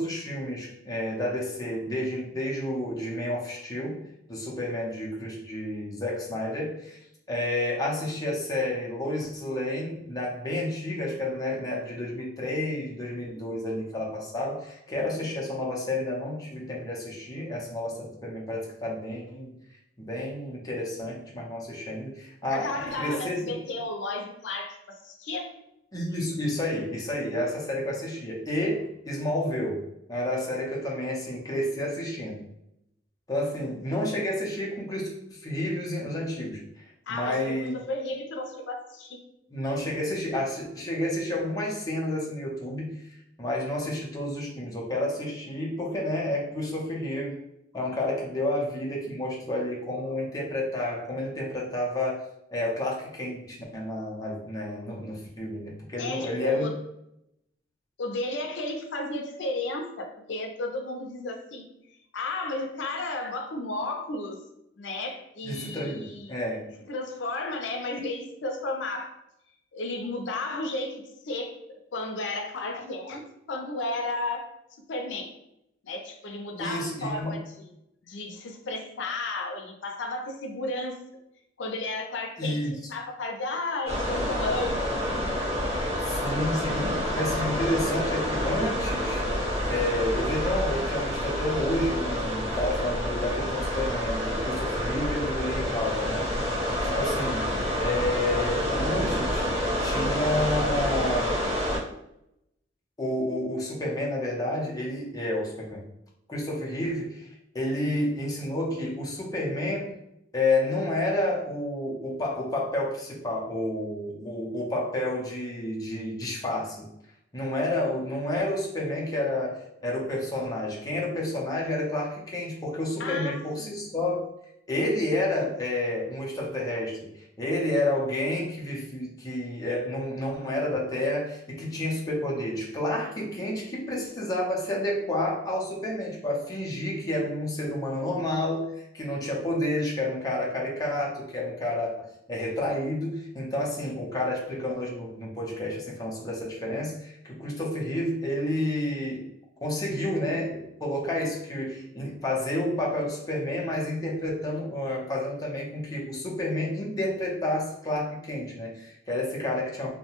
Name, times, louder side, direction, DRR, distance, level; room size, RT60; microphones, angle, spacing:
voice 1, 0.0-4.0 4.3-7.0 7.3-19.5 20.0-23.5 25.9-32.4 33.3-36.6 37.1-37.8 39.5-43.0 43.4-47.4 47.7-52.2 52.5-56.7 65.4-66.6 76.6-77.4 82.4-82.8 86.0-89.2 89.7-96.3 96.9-99.4 99.8-101.4 103.0-105.8 106.3-107.3 107.5-109.9 110.3-116.9 117.3-124.2 124.7-149.3 149.6-159.9, left 1 dB, 20° left, -3 dB, 0.6 m, -30 dB
voice 2, 22.5-25.5 37.1-39.2 56.0-56.7 58.0-61.7 62.1-64.4 64.8-66.4 66.9-69.1 69.7-71.5 71.9-74.5 74.9-75.3 75.8-77.4 78.0-81.0 81.6-82.6 82.9-84.8 123.0-123.7, left 2 dB, 85° left, 4 dB, 0.5 m, -33 dB
sound 1, 83.9-101.8, equal, 35° right, 0.8 m, -28 dB
2.7 x 2.1 x 2.9 m, 0.81 s
head